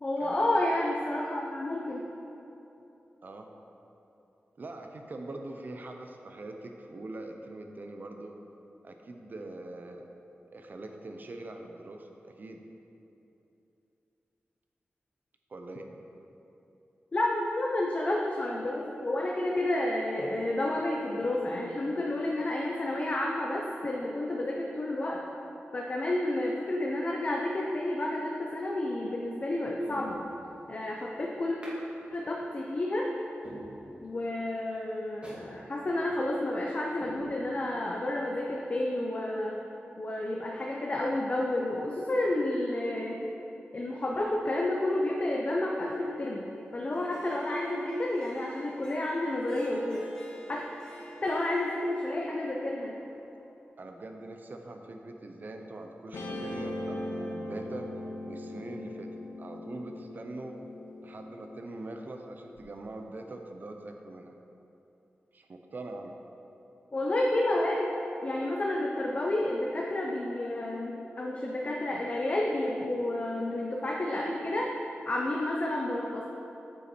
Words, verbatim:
هو اه يعني الصراحة ممكن. اه. لا اكيد كان برضو في حدث في حياتك في اولى الترم التاني برضو، اكيد آه، خلاك تنشغل عن الدراسة اكيد، ولا ايه؟ لا المفروض ما انشغلتش عن الدراسة، هو انا كده كده آه، ده وضعي في الدراسة. يعني احنا ممكن نقول ان انا ايام ثانوية عامة بس اللي كنت بذاكر طول الوقت. فكمان فكرة ان انا ارجع اذاكر تاني بعد تالتة ثانوي بالنسبة لي بقت صعبة. آه، حطيت كل طاقتي فيها، وحاسة ان انا خلاص ما بقاش عندي مجهود ان انا اجرب اذاكر تاني و... ويبقى الحاجة كده اول باول، وخصوصا ان ال- المحاضرات والكلام ده كله بيبدأ يتجمع في اخر الترم. فاللي هو حتى لو انا عايزة اذاكر، يعني عشان الكلية عندي نظرية وكده، حتى لو انا عايزة اذاكر مش هلاقي حاجة اذاكرها. انا بجد نفسي افهم فكرة ازاي انتوا عندكم الماتيريال او الداتا من السنين اللي فاتت على طول بتستنوا لحد ما الترم ما يخلص عشان تجمعوا الداتا وتبدأوا تذاكروا منها. مش مقتنع انا. والله في مواد، يعني مثلا التربوي الدكاترة بي او مش الدكاترة، العيال بيبقوا من الدفعات اللي قبل كده عاملين مثلا ملخصات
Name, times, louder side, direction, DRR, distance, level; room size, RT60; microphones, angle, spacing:
voice 1, 0.0-2.0 17.1-25.2 25.7-30.2 30.7-31.6 32.1-33.1 34.0-39.6 40.0-43.2 43.7-46.4 46.7-50.0 50.5-50.6 51.2-53.0 66.9-67.9 68.2-74.7 75.1-76.2, left 1 dB, 35° left, -1 dB, 0.6 m, -30 dB
voice 2, 4.6-8.4 8.8-10.0 10.5-12.6 15.5-15.9 53.8-57.9 58.3-60.6 61.0-64.3 65.3-66.1, right 2 dB, 50° right, 4 dB, 0.6 m, -43 dB
sound 1, 28.9-29.3 29.8-30.7 31.6-31.8 32.2-32.3 32.8-32.9 33.4-34.3 34.6-34.7 35.2-35.5 35.8-35.9 36.4-36.6 37.0-37.9 38.2-38.3, right 1 dB, 30° right, 1.8 m, -46 dB
Harp, 46.9-53.3, equal, 20° left, 1.6 m, -49 dB
Guitar, 56.1-62.6, left 1 dB, 85° left, 0.8 m, -40 dB
8.5 x 5.6 x 4.3 m, 2.9 s
wide cardioid pair, 125°, 4 cm